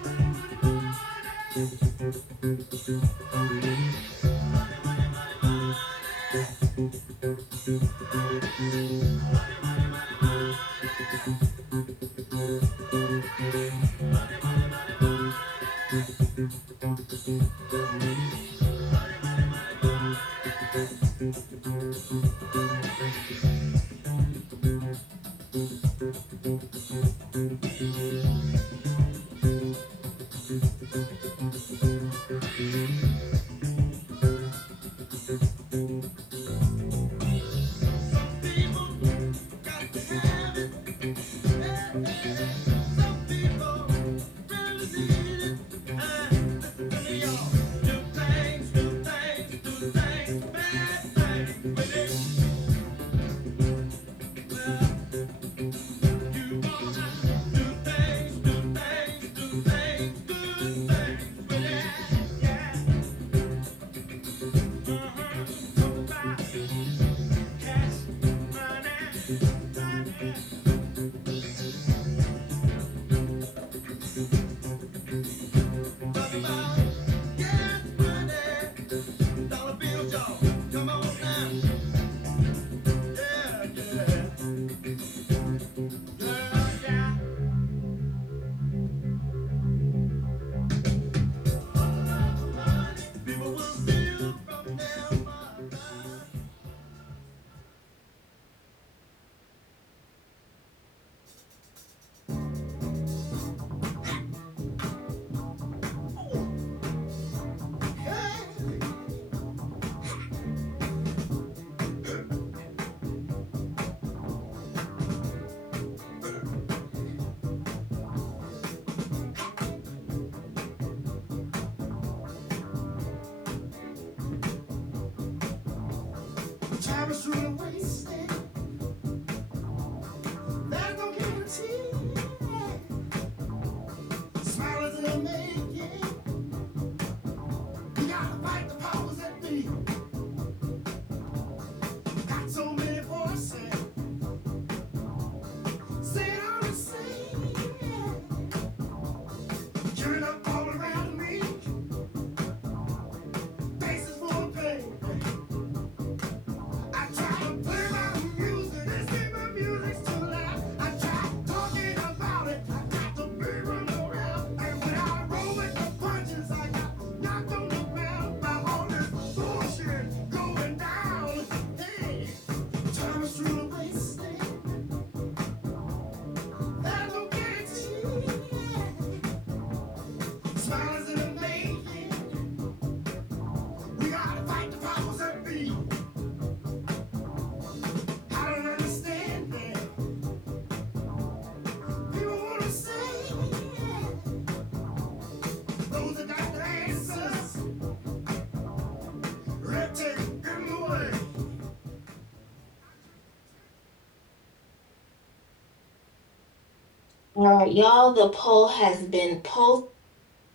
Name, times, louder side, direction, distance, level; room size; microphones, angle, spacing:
voice 1, 0.0-97.7, right 1 dB, 85° right, 1.0 m, -28 dB
voice 2, 102.3-203.2 203.5-203.7, right 1 dB, 20° right, 0.7 m, -33 dB
voice 3, 207.4-209.8, left 2 dB, 35° left, 0.5 m, -19 dB
2.5 x 2.1 x 2.4 m
head